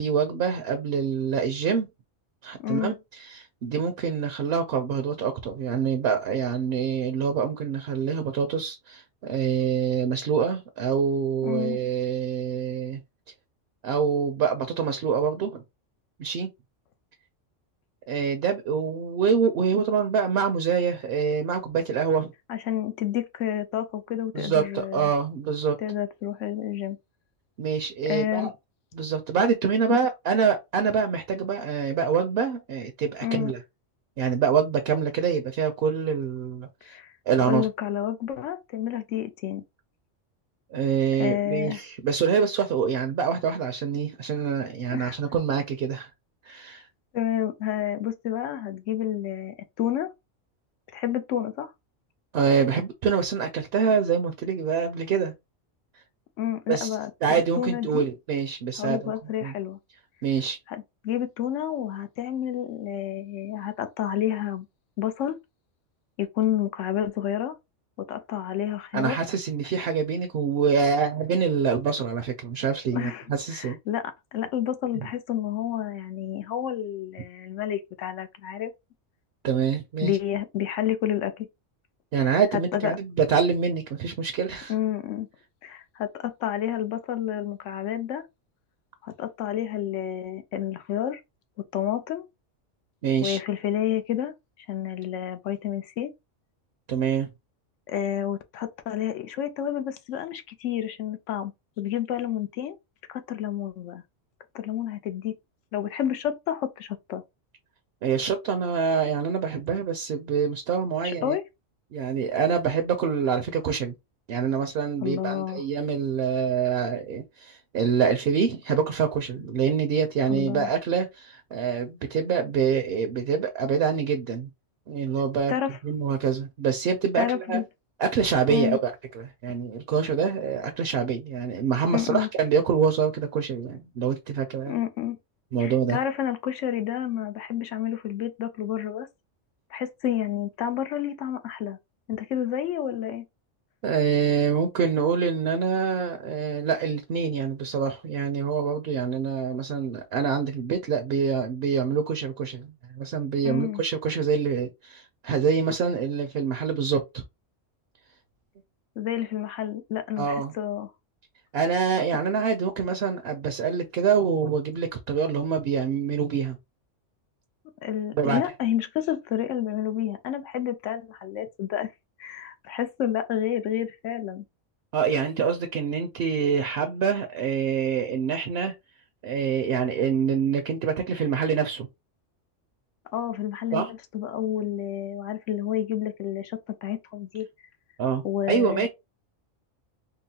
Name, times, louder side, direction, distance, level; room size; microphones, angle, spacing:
voice 1, 0.0-1.9 2.4-13.0 13.8-15.6 16.2-16.5 18.1-22.3 24.3-25.8 27.6-28.5 28.9-33.6 34.2-37.0 37.3-37.7 40.7-46.1 46.5-46.9 52.3-55.3 56.7-57.0 57.2-59.1 59.4-59.5 60.2-60.6 68.9-73.8 79.4-80.2 82.1-84.7 93.0-93.4 96.9-97.3 108.0-111.4 111.9-113.9 114.3-124.5 124.9-125.5 125.8-127.6 128.0-134.8 135.5-136.0 143.8-157.2 160.2-160.5 161.5-166.6 168.1-168.4 174.9-178.7 179.2-181.9 183.7-183.9 188.0-188.9, right 6 dB, 65° right, 0.7 m, -25 dB
voice 2, 2.6-3.0 11.4-11.8 22.5-25.1 25.8-27.0 28.1-28.5 29.9-30.0 33.2-33.5 36.8-37.1 37.4-39.6 41.2-41.8 44.9-45.2 47.1-50.1 50.9-51.7 56.4-58.1 58.8-59.8 61.0-64.7 65.0-65.4 66.2-67.6 68.0-69.2 72.9-73.2 73.5-78.7 80.0-81.5 82.2-82.3 82.7-83.0 84.7-85.3 85.6-88.2 89.0-91.2 91.7-92.3 93.2-94.3 94.7-96.1 97.9-102.8 103.1-104.0 104.5-105.3 105.7-107.2 111.0-111.4 115.0-115.6 120.3-120.7 125.5-125.8 127.1-127.6 128.5-128.8 131.9-132.3 134.7-135.2 135.6-139.1 139.7-141.8 142.1-143.2 153.4-153.8 159.0-160.9 167.8-171.9 172.2-174.4 183.1-187.5 188.2-188.9, left 11 dB, 80° left, 0.9 m, -29 dB
3.8 x 2.0 x 2.7 m
omnidirectional pair, 1.3 m